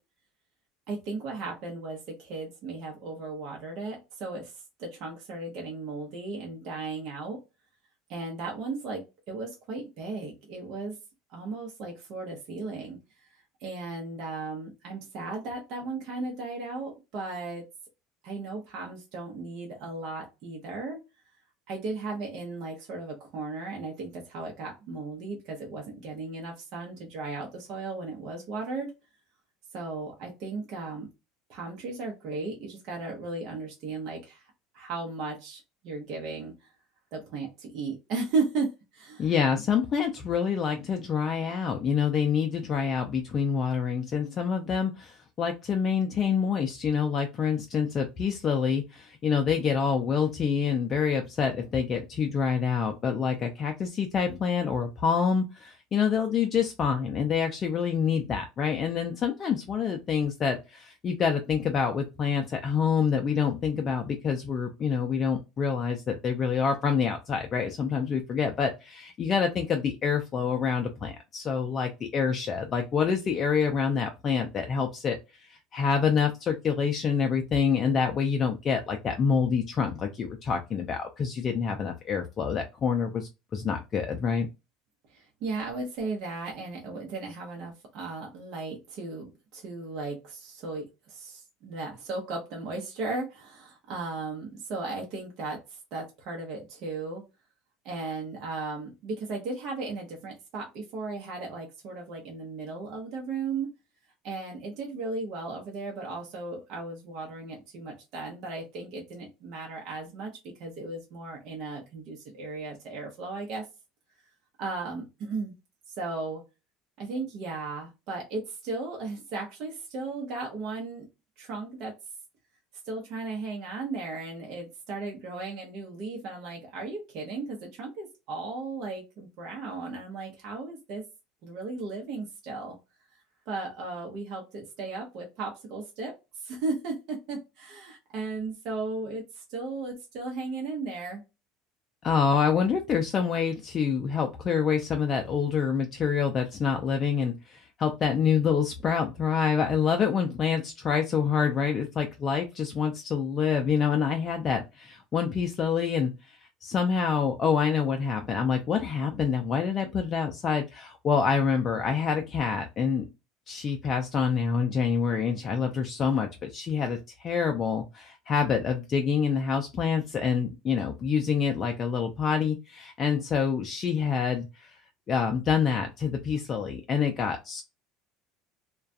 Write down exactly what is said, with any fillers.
I think what happened was the kids may have overwatered it, so it's the trunk started getting moldy and dying out. And that one's like it was quite big. It was almost like floor to ceiling. And um, I'm sad that that one kind of died out, but I know palms don't need a lot either. I did have it in like sort of a corner, and I think that's how it got moldy because it wasn't getting enough sun to dry out the soil when it was watered. So I think um, palm trees are great. You just gotta really understand like h- how much you're giving the plant to eat. Yeah, some plants really like to dry out. You know, they need to dry out between waterings, and some of them like to maintain moist. You know, like for instance, a peace lily, you know, they get all wilty and very upset if they get too dried out. But like a cactusy type plant or a palm, you know, they'll do just fine, and they actually really need that, right? And then sometimes one of the things that you've got to think about with plants at home that we don't think about because we're, you know, we don't realize that they really are from the outside, right? Sometimes we forget, but you got to think of the airflow around a plant. So, like the air shed, like what is the area around that plant that helps it have enough circulation and everything? And that way you don't get like that moldy trunk, like you were talking about, because you didn't have enough airflow. That corner was was not good, right? Yeah, I would say that, and it w- didn't have enough uh light to to like so s- that soak up the moisture. Um, so I think that's that's part of it too. And um, because I did have it in a different spot before, I had it like sort of like in the middle of the room, and it did really well over there. But also, I was watering it too much then. But I think it didn't matter as much because it was more in a conducive area to airflow, I guess. Um, so I think, yeah, but it's still, it's actually still got one trunk that's still trying to hang on there, and it started growing a new leaf. And I'm like, are you kidding? Because the trunk is all like brown. And I'm like, how is this really living still? But uh, we helped it stay up with popsicle sticks. And so it's still it's still hanging in there. Oh, I wonder if there's some way to help clear away some of that older material that's not living and help that new little sprout thrive. I love it when plants try so hard, right? It's like life just wants to live, you know. And I had that one piece lily, and somehow, oh, I know what happened. I'm like, what happened then? Why did I put it outside? Well, I remember I had a cat, and she passed on now in January, and she, I loved her so much, but she had a terrible habit of digging in the house plants and, you know, using it like a little potty. And so she had um, done that to the peace lily, and it got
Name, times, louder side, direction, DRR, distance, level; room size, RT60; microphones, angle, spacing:
voice 1, 0.9-7.4 8.1-11.0 11.3-13.0 13.6-17.7 18.2-21.0 21.7-28.9 29.7-31.1 31.5-36.7 37.1-39.3 85.1-97.2 97.8-103.7 104.2-110.3 110.6-113.6 114.6-115.5 115.9-116.4 117.0-121.1 121.4-121.9 122.8-131.0 131.4-132.7 133.5-141.2, right 3 dB, 60° right, 0 dB, 0.7 m, -36 dB
voice 2, 39.2-84.5 142.0-163.1 163.5-174.8 175.1-177.6, left 6 dB, 35° left, 3 dB, 0.4 m, -27 dB
2.3 x 2.2 x 2.5 m, 0.26 s
supercardioid pair, 115°, 0 cm